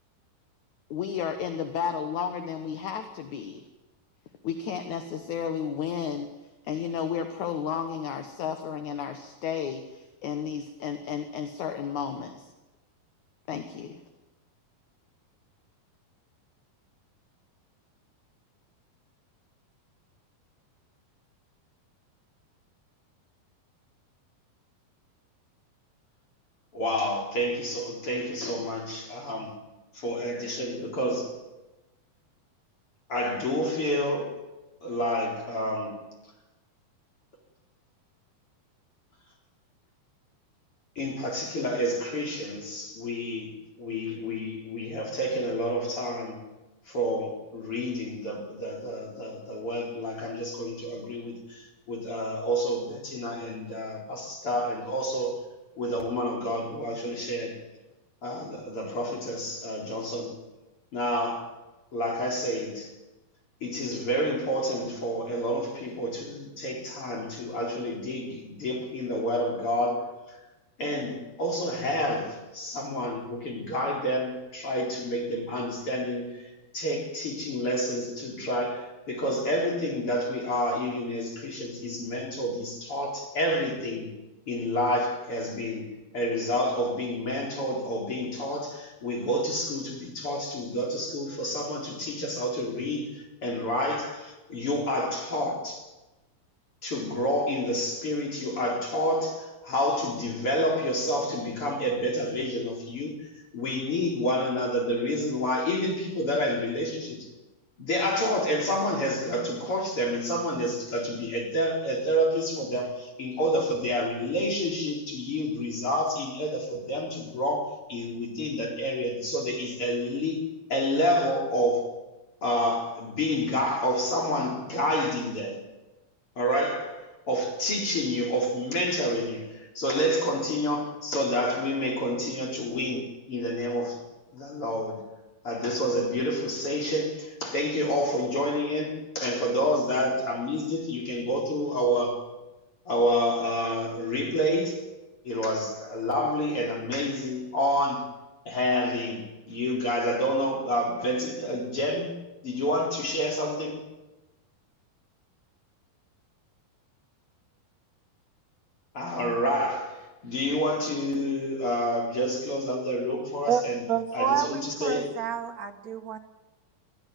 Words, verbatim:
we are in the battle longer than we have to be. We can't necessarily win, and you know, we're prolonging our suffering and our stay in these in, in, in certain moments. Thank you. Wow, thank you so thank you so much um, for addition, because I do feel like um, in particular as Christians, we we we we have taken a lot of time from reading the the the, the, the word. Like, I'm just going to agree with with uh, also Bettina and uh, Pastor Star, and also with a woman of God who actually shared, uh, the, the prophetess uh, Johnson. Now, like I said, it is very important for a lot of people to take time to actually dig deep in the Word of God, and also have someone who can guide them, try to make them understanding, take teaching lessons to try, because everything that we are, even as Christians, is mentored, is taught. Everything in life has been a result of being mentored or being taught. We go to school to be taught, to go to school for someone to teach us how to read and write. You are taught to grow in the spirit. You are taught how to develop yourself to become a better version of you. We need one another. The reason why even people that are in relationships, they are taught, and someone has got to coach them, and someone has got to be a, ther a therapist for them in order for their relationship to yield results, in order for them to grow in within that area. So there is a, a level of uh, being guide, of someone guiding them, all right, of teaching you, of mentoring you. So let's continue so that we may continue to win in the name of the Lord. Uh, this was a beautiful session. Thank you all for joining in, and for those that have missed it, you can go through our our uh, replays. It was lovely and amazing on having you guys. I don't know, uh, Vincent, uh, Jen, did you want to share something? All right. Do you want to uh, just close up the room for us? And I just want to say, out, I do want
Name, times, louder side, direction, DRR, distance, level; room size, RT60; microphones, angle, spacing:
voice 1, 0.9-3.6 4.4-6.3 6.7-12.5 13.5-14.0, left 7 dB, 65° left, 8 dB, 2.4 m, -32 dB
voice 2, 26.7-29.5 29.9-31.4 33.1-34.4 34.8-36.0 41.0-46.4 46.9-55.4 55.8-57.6 58.2-60.4 60.9-61.5 61.9-62.9 63.6-70.4 70.8-76.4 76.7-84.1 84.5-95.9 96.8-103.1 103.5-107.3 107.8-120.4 120.7-122.0 122.4-125.6 126.4-134.0 134.3-135.0 135.4-142.2 142.8-144.8 145.2-148.0 148.4-152.1 152.4-153.8 158.9-163.8 164.1-165.1, equal, 35° left, 0 dB, 4.9 m, -29 dB
voice 3, 163.9-166.2, right 8 dB, 55° right, 4 dB, 1.0 m, -28 dB
23.0 x 14.5 x 9.4 m, 1.0 s
omnidirectional pair, 4.2 m